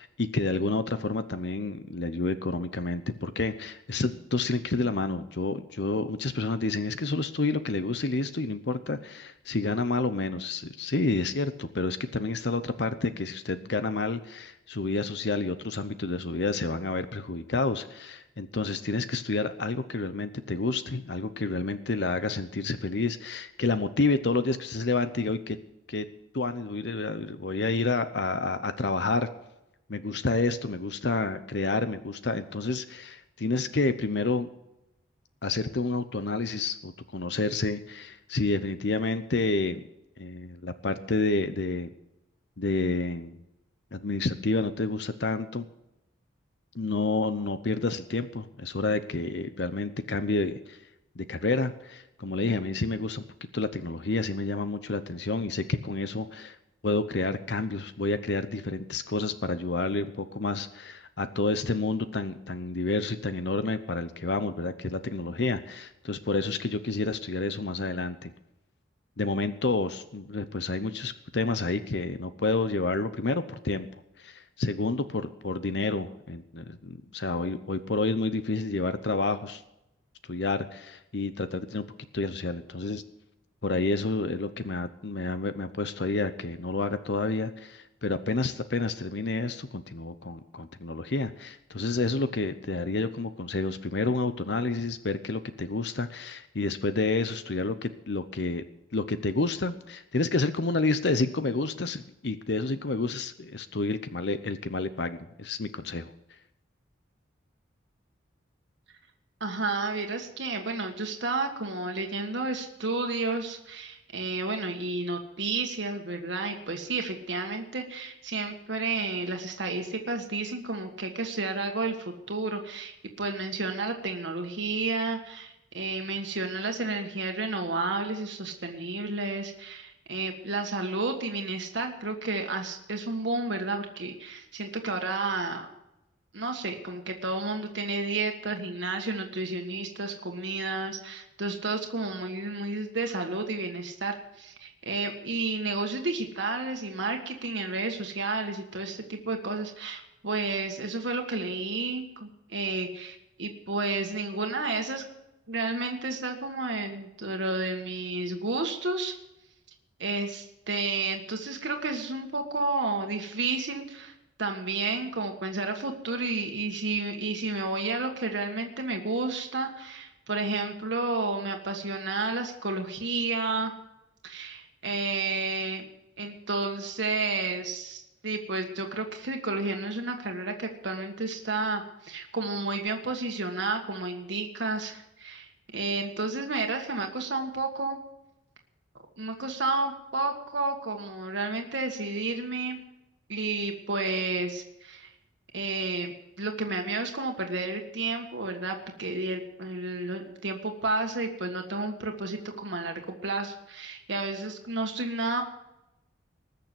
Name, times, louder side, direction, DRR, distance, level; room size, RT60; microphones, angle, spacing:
voice 1, 0.0-25.6 25.9-26.1 26.3-29.3 29.9-34.5 35.4-39.8 40.2-41.9 42.6-43.4 43.9-45.6 46.7-50.8 51.2-53.2 53.5-56.6 56.8-68.3 69.2-73.9 74.2-79.6 80.3-81.8 82.1-83.0 83.6-98.6 98.9-106.1, left 3 dB, 65° left, 12 dB, 0.8 m, -29 dB
voice 2, 109.4-135.7 136.3-155.0 155.5-159.1 160.0-173.7 174.2-175.9 176.2-188.0 189.2-192.8 193.3-195.1 195.5-205.4, right 3 dB, 75° right, 3 dB, 1.6 m, -31 dB
19.5 x 6.8 x 7.9 m, 0.89 s
head